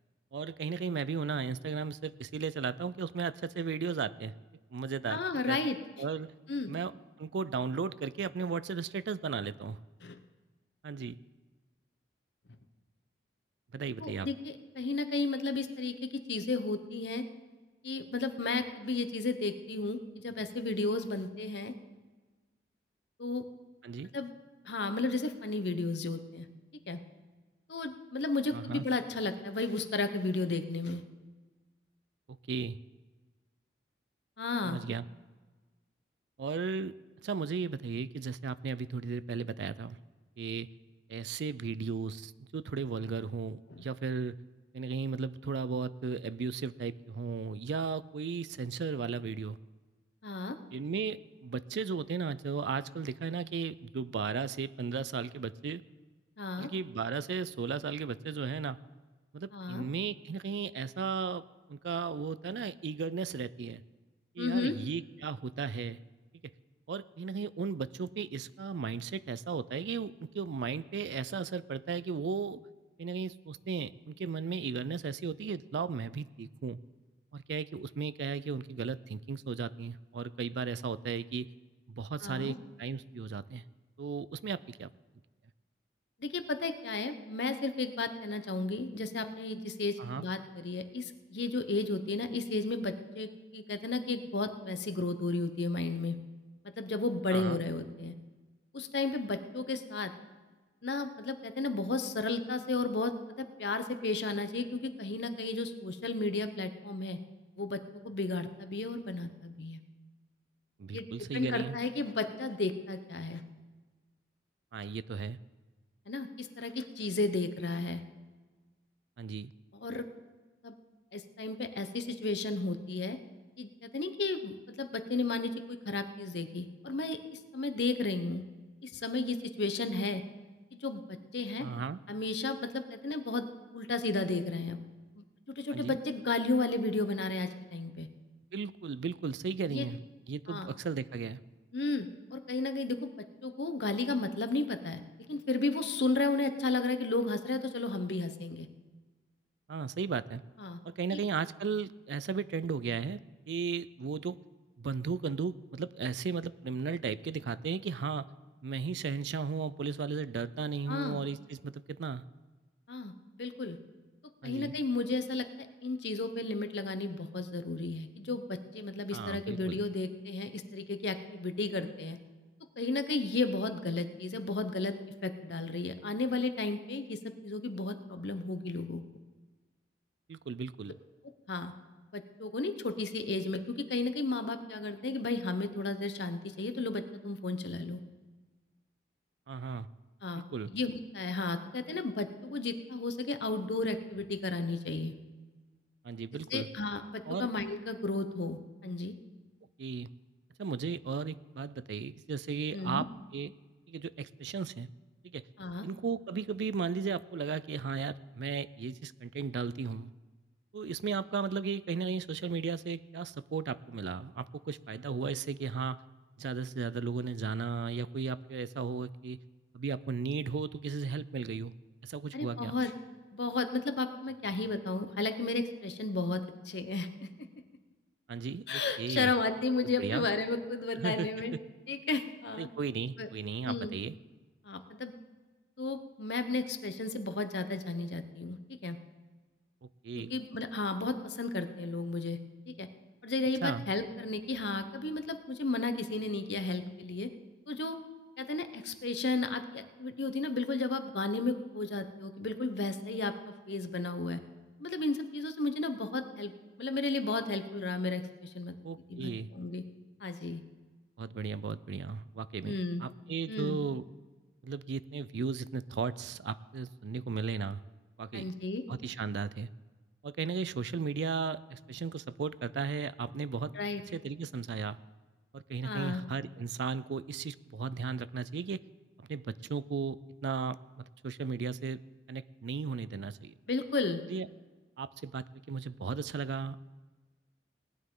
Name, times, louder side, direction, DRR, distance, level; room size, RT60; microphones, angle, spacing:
voice 1, 0.3-4.3 4.7-5.2 5.5-5.6 6.0-6.3 6.7-6.9 7.2-9.8 10.8-11.2 13.7-14.3 23.8-24.1 28.5-28.8 32.3-32.8 34.6-35.1 36.4-36.9 37.2-40.0 40.4-40.7 41.1-44.4 44.7-49.6 50.7-55.8 56.6-58.8 59.3-61.4 61.7-63.8 64.3-66.0 66.9-72.6 73.0-76.8 77.3-81.5 81.9-83.6 84.0-84.9 90.0-90.3 97.3-97.6 110.8-111.8 114.7-115.4 119.2-119.5 131.6-132.0 135.7-136.0 138.5-140.0 140.3-141.4 149.7-150.4 150.8-153.2 153.5-154.4 154.8-158.3 158.6-162.2 164.4-164.7 169.1-169.8 180.3-181.0 189.5-189.9 190.3-190.7 196.0-196.7 197.3-197.5 199.8-200.1 200.6-203.1 203.3-203.5 203.9-204.9 205.2-205.4 205.8-210.1 210.7-216.0 216.4-219.4 219.7-221.7 222.0-222.8 228.3-229.3 229.8-230.3 231.0-231.3 232.6-234.2 239.8-240.3 243.6-243.8 258.8-259.5 261.2-264.0 264.6-267.8 268.2-268.5 268.9-269.7 270.2-273.7 274.1-275.0 275.5-278.8 279.2-282.0 282.3-283.5 284.3-284.5 285.0-286.8, right 5 dB, 80° right, 18 dB, 0.4 m, -35 dB
voice 2, 5.1-5.8 6.5-6.7 10.0-10.2 14.0-17.2 17.8-21.7 23.2-23.4 24.1-24.3 24.6-26.5 26.9-27.0 27.7-31.0 34.4-34.8 43.7-43.8 50.2-50.6 56.4-56.7 59.5-59.8 64.4-64.7 82.2-82.6 86.2-96.2 96.8-98.1 98.7-100.1 100.8-107.2 107.6-109.8 110.9-111.1 111.3-113.4 116.1-118.0 119.8-120.1 120.6-120.8 121.1-123.2 123.6-128.5 128.8-130.2 130.7-131.7 132.1-133.5 133.7-134.8 135.2-135.3 135.5-138.1 139.7-139.9 140.5-140.7 141.7-145.0 145.3-148.7 150.6-150.8 160.9-161.2 162.9-163.1 163.4-163.8 164.4-172.2 172.8-174.9 175.2-179.0 181.5-181.7 182.1-188.0 190.2-190.4 190.7-195.1 196.5-199.1 202.7-203.0 205.6-205.9 222.3-222.9 223.3-227.3 228.7-231.5 231.9-232.7 233.2-233.3 233.6-233.9 234.6-235.1 235.8-239.0 240.1-242.4 242.7-242.9 243.2-247.3 247.7-248.0 248.4-254.4 254.8-256.5 256.8-258.7 259.1-259.8 260.2-260.6 262.6-263.0 263.5-263.8 268.3-268.8 273.7-274.0 275.8-276.2 283.7-284.2, left 3 dB, 80° left, 9 dB, 0.8 m, -33 dB
18.5 x 11.0 x 3.8 m, 1.3 s
head